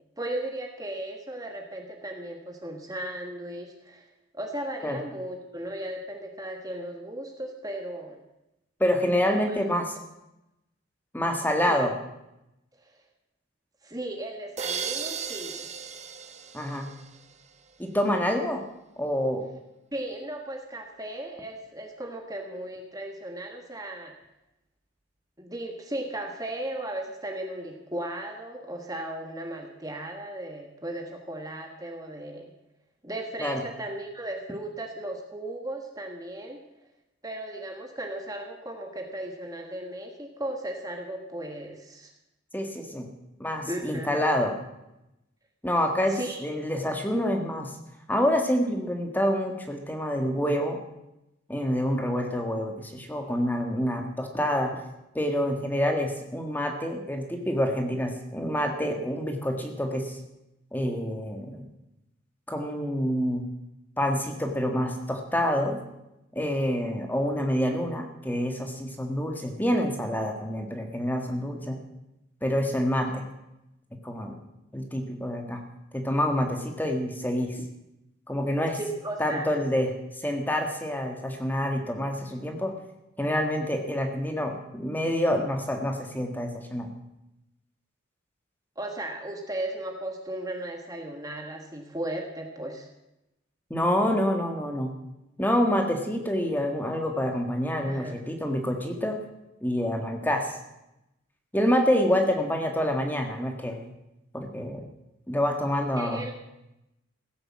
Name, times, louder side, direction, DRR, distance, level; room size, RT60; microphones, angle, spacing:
voice 1, 0.2-4.0 4.3-8.2 9.2-9.6 11.7-11.8 12.8-12.9 13.8-15.7 19.9-24.1 25.4-32.5 33.0-36.6 37.2-42.1 43.7-44.2 46.1-46.5 78.7-79.5 88.8-92.9 97.8-98.1 106.0-106.3, right 1 dB, 15° right, 3 dB, 1.4 m, -36 dB
voice 2, 8.8-10.0 11.1-11.9 16.5-16.9 17.8-18.6 19.0-19.5 33.4-33.6 42.5-43.1 43.4-44.5 45.6-47.7 48.1-50.8 51.5-54.8 55.2-60.2 60.7-61.6 62.5-63.4 64.0-65.8 66.4-71.8 72.4-73.2 74.0-74.4 74.7-75.6 75.9-77.6 78.3-78.8 79.2-82.7 83.2-86.9 93.7-94.9 95.4-99.2 99.6-100.5 101.5-103.8 104.3-104.9 105.3-106.3, equal, 10° left, 3 dB, 1.7 m, -27 dB
sound 1, 14.6-17.4, right 6 dB, 35° right, 1.0 m, -35 dB
16.5 x 9.6 x 7.4 m, 0.90 s
head